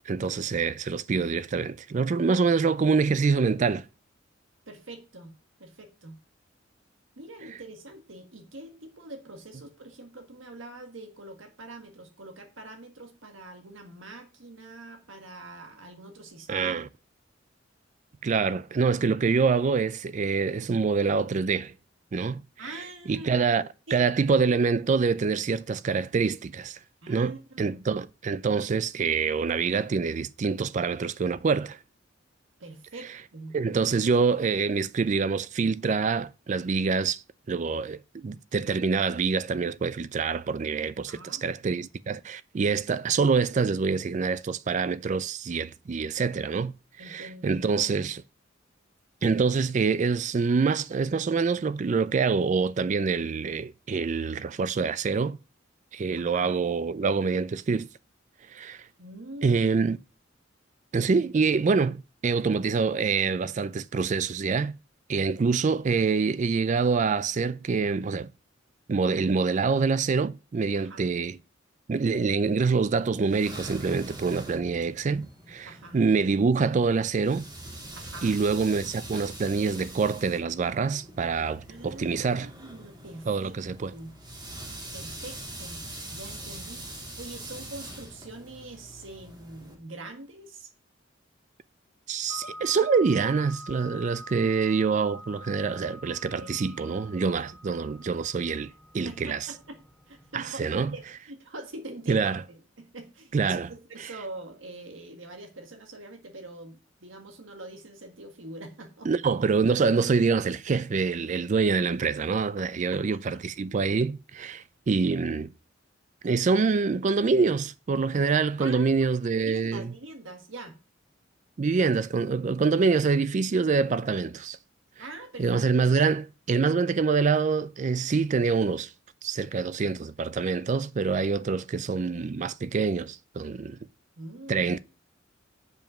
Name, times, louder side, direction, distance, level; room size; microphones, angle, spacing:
voice 1, 0.1-3.9 16.5-16.9 18.2-21.7 22.1-22.4 23.1-23.6 23.9-26.8 27.1-31.8 33.5-37.2 37.5-48.2 49.2-55.4 55.9-57.9 58.5-58.9 59.4-60.0 60.9-64.7 65.1-68.3 68.9-71.4 71.9-77.4 78.2-82.5 83.3-83.9 92.1-99.5 100.3-100.9 102.1-102.4 103.3-103.7 104.0-104.1 109.1-115.5 116.2-119.9 121.6-124.6 125.4-128.9 129.2-133.8 134.5-134.8, right 5 dB, 40° right, 0.4 m, -26 dB
voice 2, 4.7-5.3 5.6-6.2 7.2-16.7 22.6-23.5 23.9-24.0 27.0-27.8 32.6-33.6 41.1-41.4 47.0-47.6 56.1-56.6 59.0-59.7 70.7-71.1 75.7-76.1 77.9-78.4 81.5-83.5 83.9-84.1 84.9-85.8 86.1-90.7 96.1-96.6 98.6-98.7 99.0-99.8 100.1-109.1 112.9-113.4 118.6-118.9 119.4-120.7 125.0-125.9 134.2-134.8, right 2 dB, 85° right, 1.6 m, -44 dB
sound 1, 73.0-89.7, right 1 dB, 25° right, 2.1 m, -43 dB
sound 2, 92.3-101.1, left 1 dB, 5° right, 2.1 m, -46 dB
7.0 x 5.4 x 6.0 m
head